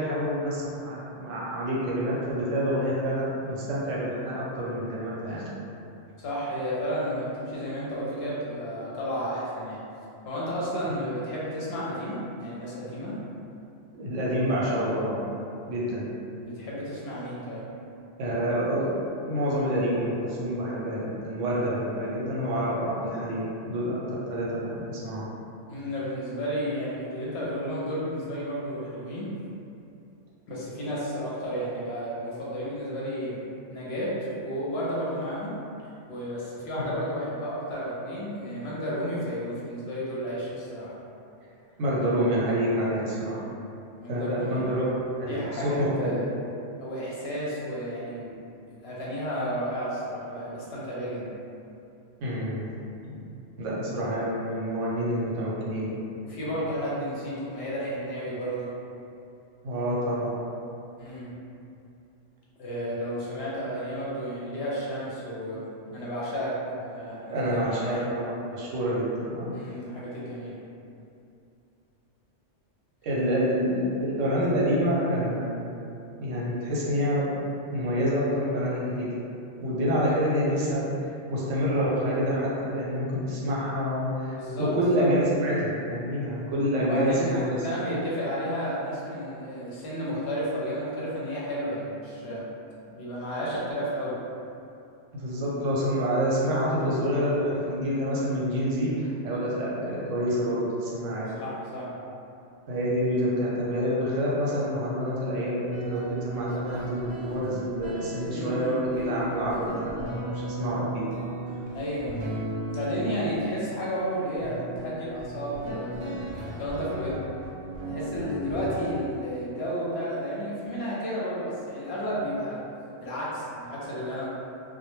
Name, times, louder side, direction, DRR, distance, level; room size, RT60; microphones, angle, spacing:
voice 1, 0.0-5.5 13.9-15.2 15.7-16.1 18.2-25.3 36.8-36.9 41.8-43.4 44.1-44.9 45.2-46.2 52.2-52.7 53.6-55.9 59.6-60.3 67.3-69.5 73.0-75.7 76.2-77.3 77.7-79.1 79.6-80.9 81.3-87.6 95.1-101.3 102.7-111.0, equal, 80° right, -6 dB, 1.0 m, -27 dB
voice 2, 6.2-9.8 10.2-13.2 16.4-17.6 25.7-29.3 30.5-33.4 33.7-35.6 36.1-40.9 43.4-43.7 44.0-44.6 45.3-46.3 46.8-48.3 48.8-51.3 56.2-58.7 61.0-61.3 62.6-68.1 69.5-70.6 80.0-80.1 84.3-85.1 86.8-92.5 92.9-94.2 101.3-101.9 108.3-108.8 111.7-112.2 112.7-116.3 116.6-117.2 117.9-122.6 123.0-124.3, equal, 65° left, -7 dB, 0.8 m, -32 dB
sound 1, 105.7-113.5 114.3-118.8, right 1 dB, 60° right, 0.5 m, -36 dB
2.2 x 2.0 x 3.0 m, 2.6 s
omnidirectional pair, 1.3 m